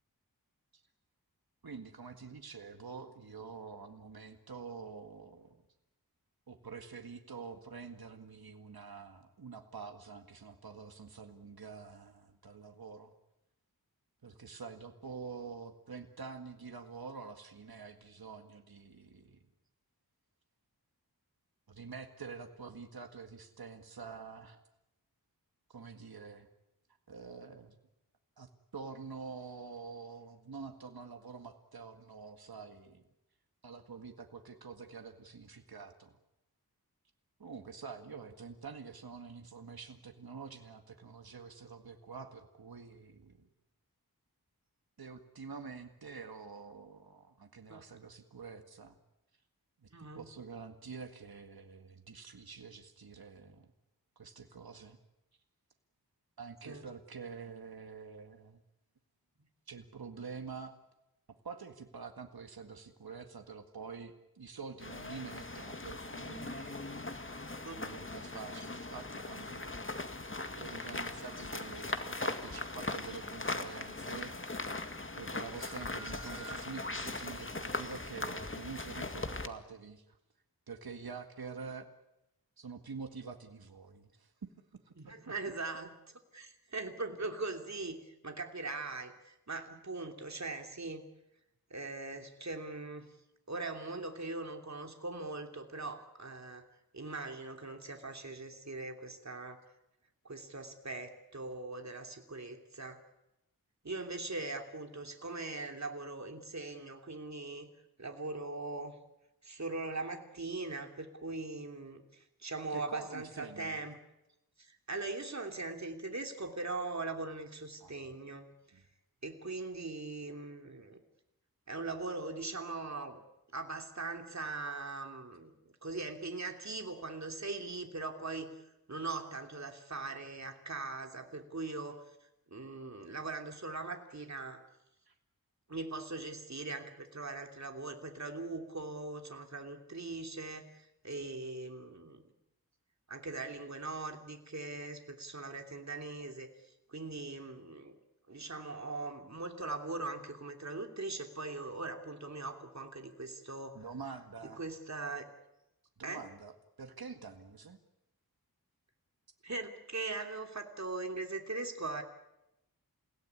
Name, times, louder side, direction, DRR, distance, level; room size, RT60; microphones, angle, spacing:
voice 1, 1.6-5.6 6.5-13.1 14.2-19.4 21.7-24.6 25.7-26.5 27.1-27.8 28.4-33.0 33.6-36.2 37.4-43.5 45.0-49.0 49.8-53.7 54.2-55.0 56.4-58.6 59.7-60.7 61.4-67.0 67.7-69.9 70.6-74.3 75.2-80.2 80.7-81.9 82.6-84.3 84.9-85.3 112.7-113.8 117.8-118.0 118.7-118.8 135.1-135.2 153.7-154.6 156.0-157.8, right 5 dB, 75° right, 6 dB, 1.9 m, -47 dB
voice 2, 49.9-50.3 56.7-56.8 67.6-67.9 85.0-85.9 86.3-91.1 91.7-93.1 93.5-96.6 96.9-99.6 100.2-103.0 103.8-107.7 108.0-108.9 109.4-114.0 114.6-118.5 119.2-121.0 121.7-123.2 123.5-125.5 125.8-128.5 128.9-132.0 132.5-134.6 135.7-142.2 143.1-146.5 146.9-148.0 148.3-153.8 154.6-155.3 156.0-156.2 159.4-162.0, right 3 dB, 45° right, 4 dB, 3.1 m, -40 dB
sound 1, 64.8-79.5, left 2 dB, 35° left, 2.1 m, -40 dB
29.5 x 17.0 x 9.8 m, 0.91 s
wide cardioid pair, 60°, 37 cm